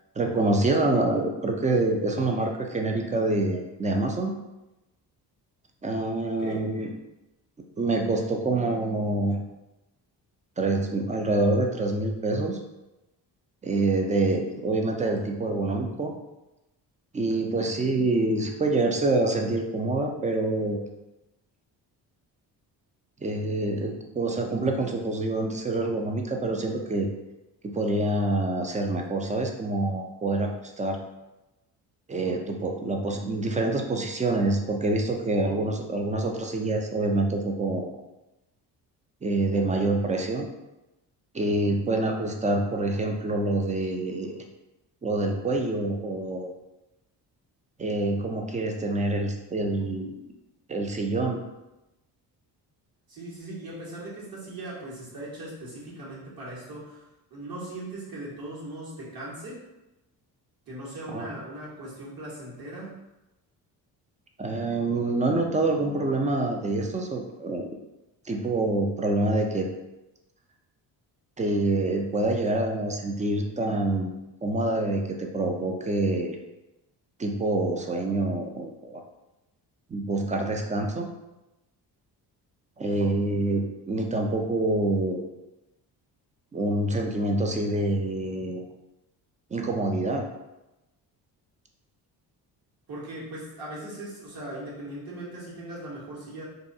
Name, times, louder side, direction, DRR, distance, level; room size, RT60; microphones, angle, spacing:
voice 1, 0.2-4.3 5.8-6.9 7.8-9.4 10.6-12.6 13.6-16.1 17.1-20.8 23.2-27.1 27.6-31.0 32.1-37.9 39.2-40.5 41.3-44.4 45.0-46.5 47.8-50.1 50.7-51.4 61.1-61.3 64.4-67.7 68.3-69.7 71.4-76.4 77.2-79.0 79.9-81.1 82.8-85.2 86.5-88.6 89.5-90.3, right 2 dB, 20° right, 3 dB, 0.3 m, -26 dB
voice 2, 53.1-57.0 57.3-59.7 60.7-63.0 92.9-96.4, right 1 dB, 55° right, -6 dB, 1.3 m, -39 dB
2.5 x 2.3 x 2.6 m, 0.97 s
supercardioid pair, 70°, 43 cm